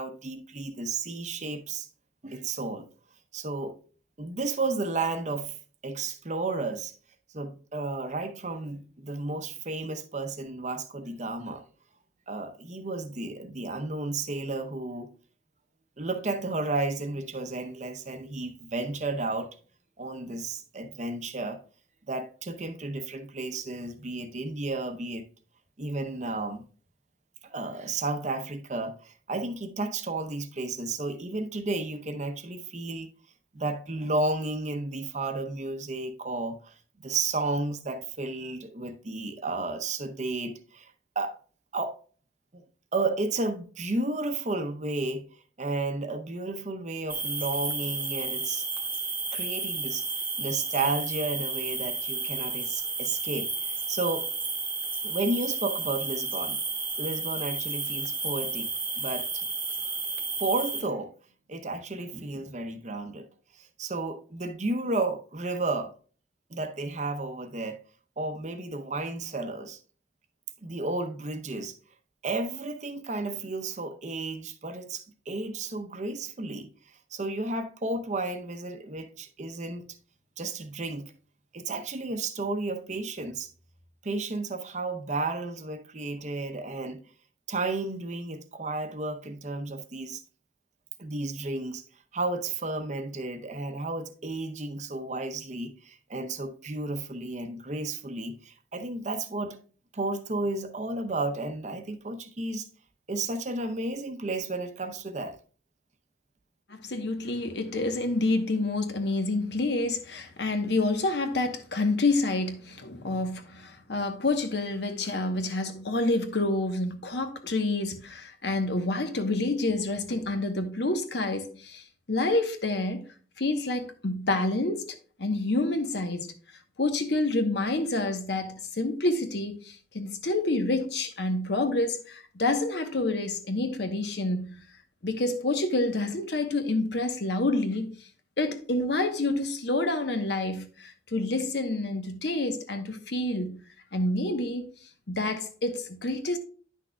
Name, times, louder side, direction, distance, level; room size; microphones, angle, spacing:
voice 1, 0.0-1.9 2.2-2.9 3.3-3.8 4.2-5.6 5.8-6.9 7.3-11.6 12.3-15.1 16.0-19.6 20.0-21.6 22.1-25.3 25.8-26.6 27.4-33.1 33.5-36.7 37.0-40.9 41.2-41.4 41.7-42.0 42.5-42.6 42.9-45.3 45.6-48.6 49.3-54.3 55.0-56.6 57.0-59.5 60.4-61.1 61.5-63.3 63.5-65.9 66.5-67.8 68.2-69.8 70.6-71.7 72.2-76.7 77.1-79.8 80.4-81.1 81.5-83.5 84.0-87.0 87.5-90.2 91.0-91.8 92.1-99.6 99.9-102.7 103.1-105.4, right 2 dB, 40° right, 0.7 m, -32 dB
sound 1, 47.1-60.8, right 4 dB, 10° right, 1.1 m, -32 dB
voice 2, 106.7-123.0 123.4-126.3 126.8-134.6 135.0-138.0 138.4-143.6 143.9-144.7 145.1-146.4, left 2 dB, 65° left, 1.0 m, -28 dB
10.0 x 6.1 x 2.2 m
head